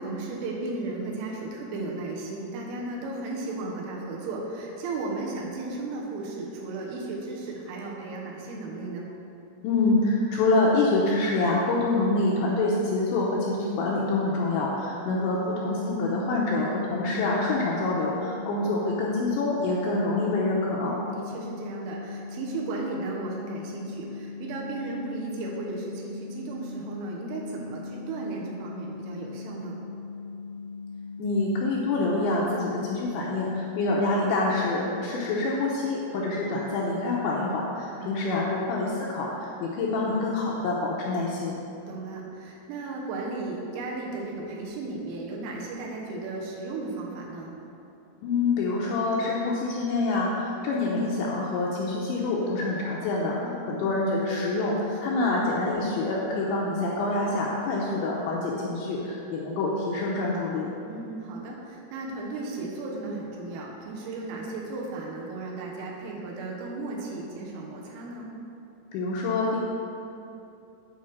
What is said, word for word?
总是对病人和家属特别有耐心，大家呢都很喜欢和他合作。像我们想晋升的护士，除了医学知识，还要培养哪些能力呢？嗯，除了医学知识呀，沟通能力、团队协作和情绪管理都很重要。能和不同性格的患者和同事啊顺畅交流，工作会更轻松，也更容易被认可。嗯，的确是这样的。情绪管理呢，我很感兴趣。遇到病人不理解或者是情绪激动时候呢，应该怎么去锻炼这方面比较有效呢？你可以多留意啊自己的情绪反应，遇到压力大时，试试深呼吸，或者是短暂离开缓一缓。平时啊多换位思考，也可以帮你更好的保持耐心。懂了。那管理压力的这个培训里面有哪些大家觉得实用的方法呢？嗯，比如说深呼吸训练呀、正念冥想和情绪记录都是很常见的，很多人觉得实用。他们是。啊简单易学，可以帮你在高压下快速的缓解情绪，也能够提升专注力。嗯，好的。那团队协作真的很重要。平时有哪些做法能够让大家配合得更默契，减少摩擦呢？比如说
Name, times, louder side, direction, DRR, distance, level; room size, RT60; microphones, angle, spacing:
voice 1, 0.0-9.1 14.8-15.4 21.1-29.8 37.9-38.6 41.9-47.6 53.4-53.8 55.0-55.2 60.9-68.3, right 3 dB, 85° right, -2 dB, 3.7 m, -35 dB
voice 2, 9.6-21.0 31.2-41.6 48.2-53.4 53.6-60.7 68.9-69.6, left 2 dB, 80° left, -4 dB, 2.7 m, -26 dB
sound 1, 15.5-31.6, left 4 dB, 55° right, 2.2 m, -40 dB
8.9 x 4.7 x 6.4 m, 2.8 s
omnidirectional pair, 6.0 m